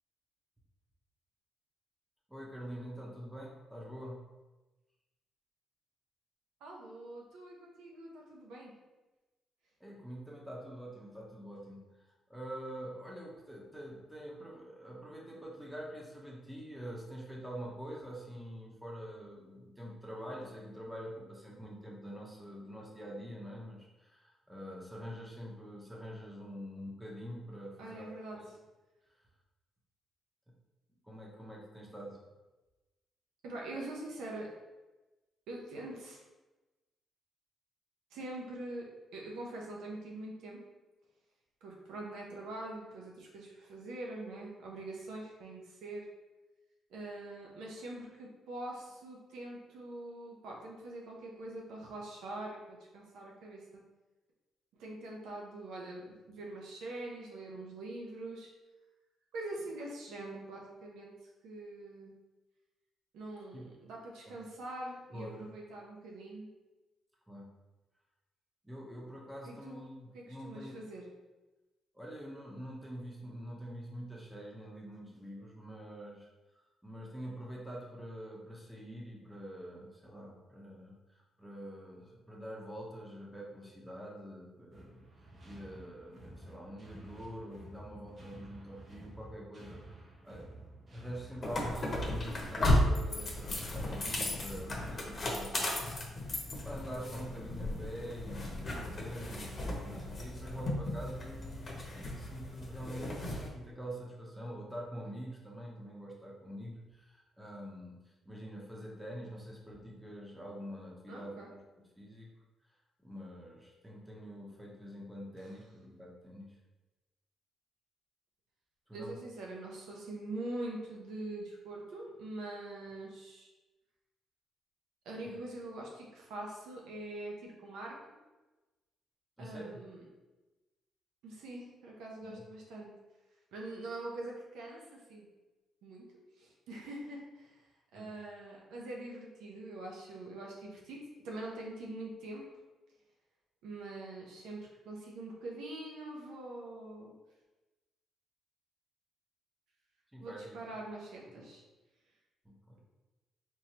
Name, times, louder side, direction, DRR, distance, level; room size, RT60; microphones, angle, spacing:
voice 1, 2.3-4.2 9.8-28.5 29.1-29.2 31.0-32.2 63.5-63.7 64.3-64.4 65.1-65.5 67.3-67.5 68.6-70.8 71.9-85.1 85.4-90.0 90.2-90.5 90.9-96.1 96.6-103.3 103.5-111.6 112.0-112.3 112.6-112.7 113.0-116.6 118.9-119.1 125.2-125.4 129.4-129.8 132.2-132.4 137.9-138.1 150.1-150.6 151.3-151.4 152.4-152.8, equal, 5° right, -2 dB, 0.9 m, -46 dB
voice 2, 6.6-8.7 27.8-28.4 33.4-34.5 35.5-36.2 38.1-40.6 41.6-46.1 46.9-53.8 54.8-58.5 59.3-61.2 61.4-62.1 63.1-66.5 69.4-69.9 70.1-71.1 111.1-111.5 118.9-123.5 125.0-128.0 129.4-130.0 131.2-133.0 133.5-135.3 135.8-136.1 136.4-137.7 137.9-142.4 143.6-147.1 150.2-151.6, right 2 dB, 85° right, -2 dB, 0.8 m, -44 dB
sound 1, 84.7-95.5, right 1 dB, 45° right, 1.0 m, -52 dB
sound 2, 91.4-103.5, left 1 dB, 35° left, 0.9 m, -35 dB
3.7 x 3.1 x 2.9 m, 1.1 s
cardioid pair, 90°, 0 cm